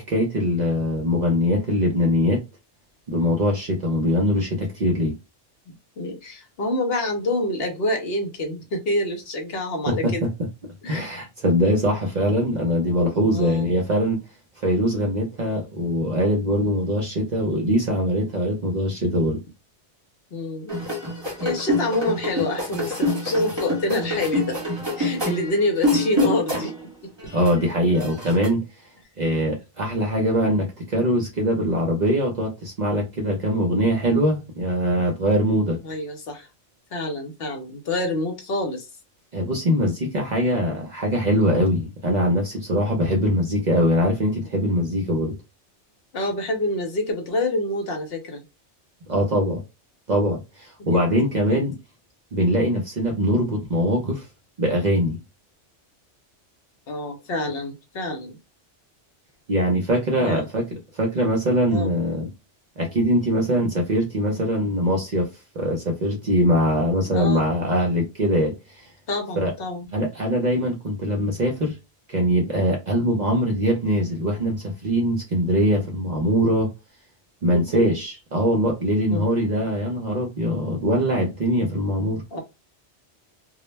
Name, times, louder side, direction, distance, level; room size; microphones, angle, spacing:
voice 1, 0.0-2.4 3.1-5.2 9.9-10.1 10.9-14.2 14.6-19.4 27.3-28.6 29.2-35.8 39.3-45.3 49.1-49.6 50.1-51.8 52.3-54.2 54.6-55.2 59.5-62.3 62.8-65.3 65.6-68.9 69.4-69.5 69.9-71.8 72.1-76.7 77.4-82.2, equal, 50° right, 0.6 m, -22 dB
voice 2, 6.0-10.2 10.8-11.1 13.3-13.7 20.3-20.8 21.4-24.6 25.0-26.7 27.2-27.3 35.8-36.5 36.9-38.9 46.1-48.4 50.9-51.0 51.5-51.6 56.9-58.4 60.1-60.4 61.7-61.9 67.1-67.5 69.1-69.9 77.7-77.9 79.1-79.3 82.3-82.4, left 1 dB, 60° left, 0.8 m, -27 dB
sound 1, 20.7-26.9 27.2-28.5, left 1 dB, 25° right, 0.9 m, -26 dB
2.2 x 2.1 x 3.1 m
omnidirectional pair, 1.2 m